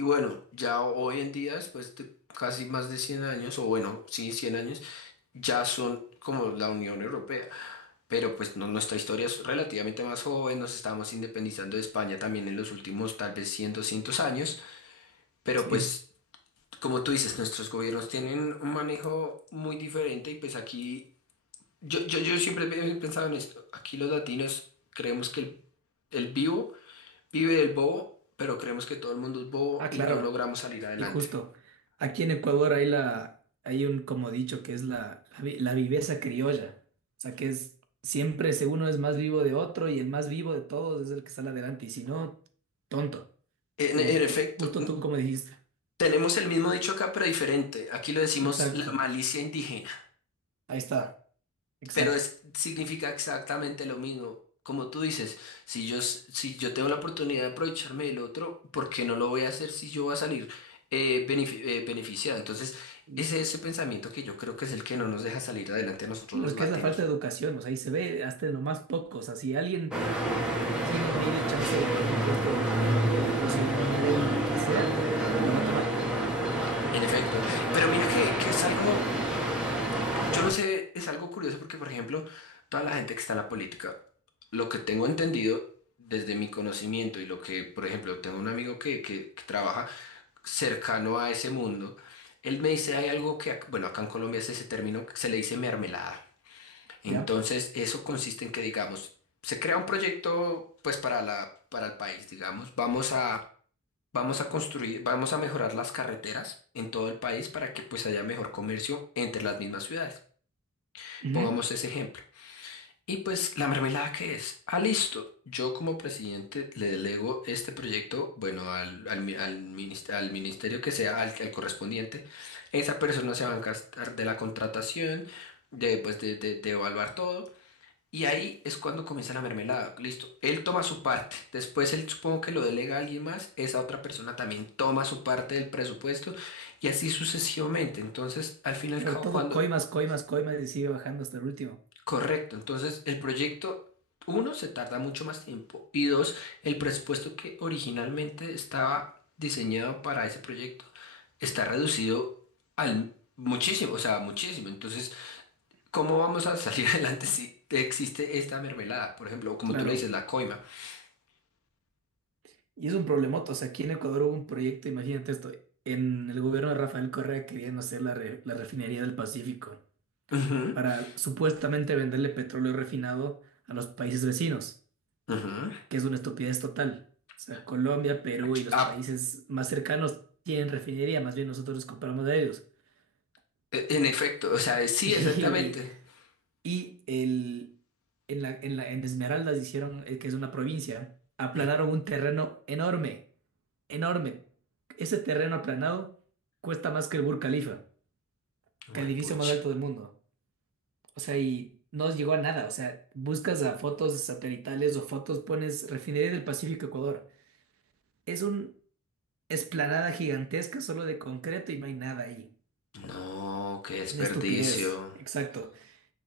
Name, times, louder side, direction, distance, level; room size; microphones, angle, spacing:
voice 1, 0.0-2.0 2.3-15.0 15.5-16.0 16.8-21.0 21.8-23.5 23.8-24.6 25.0-25.5 26.1-28.0 28.4-31.1 43.8-44.9 46.0-50.0 51.9-52.3 52.5-54.3 54.7-66.9 76.5-79.0 80.3-83.9 84.5-85.6 86.0-99.1 99.4-101.5 101.7-103.4 104.1-110.1 110.9-127.4 128.1-139.6 142.1-143.7 144.3-145.6 145.9-149.0 149.4-150.7 150.9-152.3 152.8-153.1 153.4-155.4 155.9-161.0 170.3-171.0 175.3-175.8 177.5-177.6 178.7-178.9 183.7-185.9 191.5-191.6 198.9-199.5 212.9-215.1, left 5 dB, 85° left, 0.6 m, -31 dB
voice 2, 29.8-30.3 31.0-33.3 33.6-36.8 37.2-37.7 38.0-42.3 42.9-43.3 44.0-44.2 44.6-45.6 48.4-49.0 50.7-51.1 51.8-52.1 63.1-63.3 66.3-70.0 70.9-75.0 75.4-76.0 97.1-97.3 111.2-111.5 139.0-141.8 159.7-160.0 162.8-165.6 165.9-169.8 170.8-173.4 173.7-174.7 175.9-177.0 177.5-182.6 185.1-185.7 186.6-187.7 188.3-191.1 191.4-193.2 193.9-194.4 195.0-196.1 196.6-197.8 198.9-200.1 201.2-207.3 208.3-208.7 209.5-212.5 214.1-214.9 215.3-215.9, right 5 dB, 65° right, 0.4 m, -31 dB
Cinco de Mayo urban cookout, 69.9-80.5, right 1 dB, 5° right, 0.6 m, -28 dB
6.2 x 2.5 x 2.5 m
head